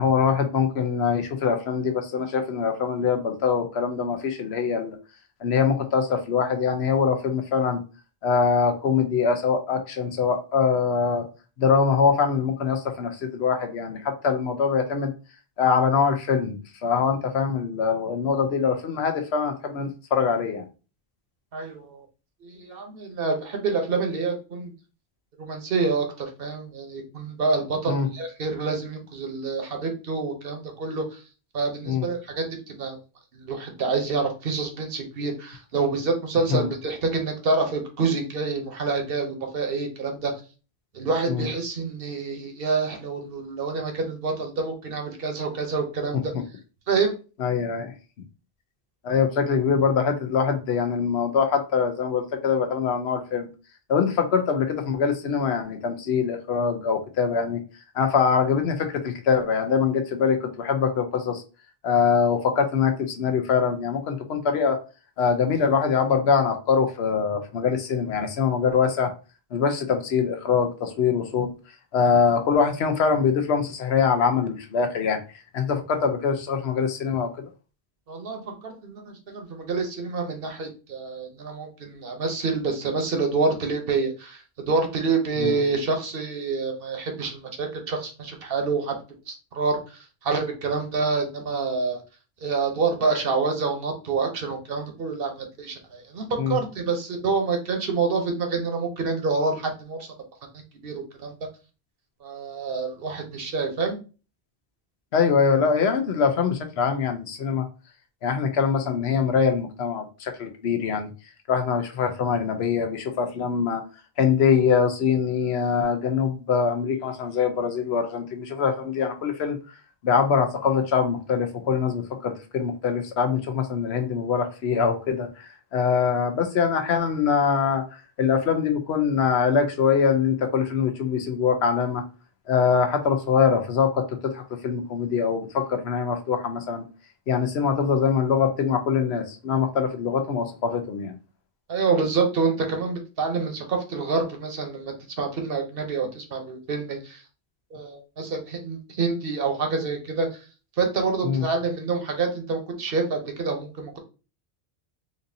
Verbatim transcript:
هو الواحد ممكن يشوف الأفلام دي، بس أنا شايف إن الأفلام اللي هي البلطجة والكلام ده ما فيش اللي هي ال إن هي ممكن تأثّر في الواحد يعني. هو لو فيلم فعلًا آآ كوميدي، آآ سواء أكشن، سواء آه دراما، هو فعلًا ممكن يأثّر في نفسية الواحد يعني. حتى الموضوع بيعتمد آآ على نوع الفيلم، فهو أنت فاهم ال النقطة دي. لو الفيلم هادف فعلًا هتحب إن أنت تتفرّج عليه يعني. أيوه. يا عم ال باحب الأفلام اللي هي تكون رومانسية أكتر فاهم، يعني يكون بقى البطل في إمم، الآخر لازم ينقذ ال حبيبته والكلام ده كله. فبالنسبة إمم، لي الحاجات دي بتبقى الواحد عايز يعرف في سسبنس كبير. لو بالذات مسلسل إمم، بتحتاج إنك تعرف الجزء الجاي الحلقة الجاية بيبقى فيها إيه الكلام ده. الواحد إمم. بيحس إن ياه لو لو أنا مكان البطل ده ممكن أعمل كذا وكذا والكلام ده فاهم. أيوه، أيوه. أيوه بشكل كبير برضه حتّة الواحد يعني الموضوع حتّى زي ما قُلت لك كده بيعتمد على نوع الفيلم. لو أنت فكّرت قبل كده في مجال السينما يعني تمثيل، إخراج أو كتابة يعني، أنا فعجبتني فكرة الكتابة، يعني دايمًا جات في بالي كنت باحب أكتب قصص آآ وفكّرت إن أنا أكتب سيناريو فعلًا، يعني ممكن تكون طريقة آآ جميلة الواحد يعبّر بيها عن أفكاره في في مجال السينما. يعني السينما مجال واسع، مش بس تمثيل، إخراج، تصوير وصوت. آآ كل واحد فيهم فعلًا بيضيف لمسة سحرية على العمل في الآخر يعني. أنت فكّرت قبل كده تشتغل في مجال السينما أو كده؟ والله فكرت إن أنا أشتغل في مجال السينما من ناحية آه، إن أنا ممكن أمثل، بس أمثل أدوار تليق بيا، أدوار تليق إمم، بشخص ما يحبش المشاكل، شخص ماشي في حاله وحابب الاستقرار، حابب الكلام ده. إنما آه، أدوار بقى شعوذة ونط وأكشن والكلام ده كله لا ما تلاقيش عليا. أنا إمم. فكرت بس اللي هو ما كانش موضوع في دماغي إن أنا ممكن أجري وراه لحد ما أوصل أبقى فنان كبير والكلام ده. فالواحد مش شايف فاهم. أيوه، أيوه، لأ هي حتّة الأفلام بشكل عام يعني السينما، يعني إحنا بنتكلّم مثلًا إن هي مراية للمجتمع بشكل كبير يعني. الواحد لمّا بيشوف أفلام أجنبية، بيشوف أفلام هندية، صينية، جنوب أمريكا مثلًا زي البرازيل والأرجنتين، بيشوف الأفلام دي يعني كل فيلم بيعبّر عن ثقافة شعب مختلف، وكل الناس بتفكّر تفكير مختلف. ساعات بنشوف مثلًا الهندي مُبالغ فيه أو كده. آآ بس يعني أحيانًا آه، الأفلام دي بتكون علاج شوية، إن أنت كل فيلم بتشوفه بيسيب جواك علامة. آآ حتى لو صغيّرة، في سواء كنت بتضحك في فيلم كوميدي أو بتفكّر في نهاية مفتوحة مثلًا. يعني السينما هتفضل دايمًا لغة بتجمع كل الناس، مهما اختلفت لغتهم أو ثقافتهم يعني. ايوه بالظبط. وانت كمان بتتعلم من ثقافة الغرب مثلا لما تسمع فيلم اجنبي او تسمع من فيلم آه، مثلا هن- هندي او حاجة زي كده. فانت برضه إمم، بتتعلم منهم حاجات انت ما كنتش شايفها قبل كده وممكن ما كنت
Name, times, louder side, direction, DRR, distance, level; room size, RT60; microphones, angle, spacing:
voice 1, 0.0-5.0 5.4-7.8 8.2-11.3 11.6-15.1 15.6-20.6 27.9-28.1 31.9-32.1 36.5-36.7 41.3-41.5 47.4-47.9 49.0-53.5 53.9-57.6 57.9-61.4 61.8-64.8 65.2-69.1 69.5-71.5 71.9-75.2 75.5-77.5 85.4-85.6 96.4-96.6 105.1-107.7 108.2-111.1 111.5-113.8 114.2-119.6 120.0-132.0 132.5-136.8 137.3-141.1 151.2-151.4, left 6 dB, 75° left, 6 dB, 0.9 m, -23 dB
voice 2, 21.5-22.1 22.4-24.7 25.4-31.2 31.5-33.0 33.3-40.3 40.9-46.3 46.9-47.1 78.1-89.0 89.3-92.0 92.4-100.1 100.8-101.3 102.2-104.0 141.7-147.2 147.7-150.4 150.8-154.0, right 4 dB, 65° right, 3 dB, 1.0 m, -27 dB
4.1 x 2.6 x 2.6 m, 0.33 s
omnidirectional pair, 1.1 m